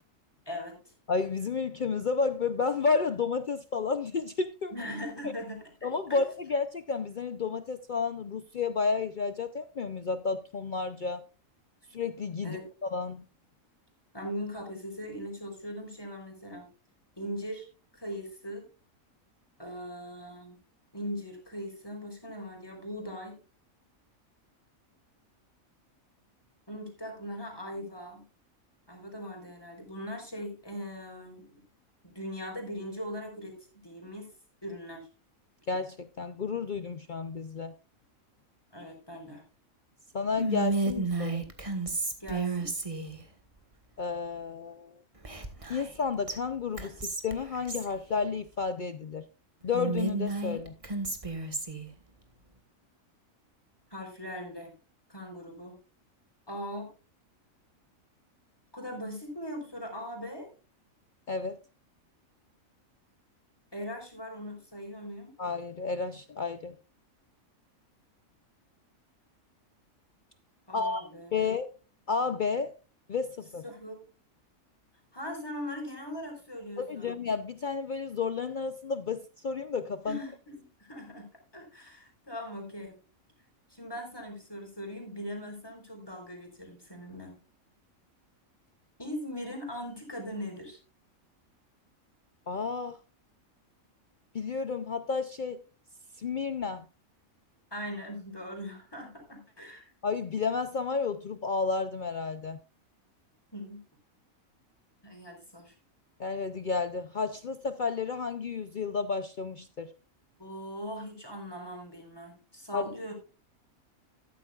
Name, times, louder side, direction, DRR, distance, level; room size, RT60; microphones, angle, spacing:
voice 1, 0.5-0.9 4.7-6.2 12.4-12.7 14.1-16.7 17.2-17.7 17.9-18.7 19.6-20.6 20.9-23.4 26.7-28.2 28.9-31.6 32.1-33.5 33.8-34.3 34.6-35.1 38.7-39.4 42.2-42.7 53.9-54.7 55.1-55.8 56.5-56.9 58.7-60.5 63.7-65.3 70.7-71.5 73.6-74.0 75.1-77.1 80.0-81.3 81.5-82.9 83.7-87.4 89.0-90.8 97.7-99.9 103.5-103.8 105.0-105.7 110.4-113.1, equal, 15° left, 1 dB, 4.0 m, -40 dB
voice 2, 1.1-4.7 5.8-11.2 11.9-13.2 35.7-37.7 40.1-41.5 44.0-44.9 45.7-49.3 49.6-50.7 61.3-61.6 65.4-66.8 70.7-71.7 72.1-72.7 73.1-73.6 76.8-80.2 92.5-93.0 94.3-95.6 96.2-96.9 100.0-102.6 106.2-109.9 112.7-112.9, left 5 dB, 50° left, 11 dB, 0.6 m, -31 dB
Whispering, 40.4-43.2 45.2-46.0 46.3-46.4 46.8-47.9 49.7-51.9, right 3 dB, 25° right, 1.5 m, -32 dB
13.5 x 12.5 x 2.4 m, 0.33 s
omnidirectional pair, 1.5 m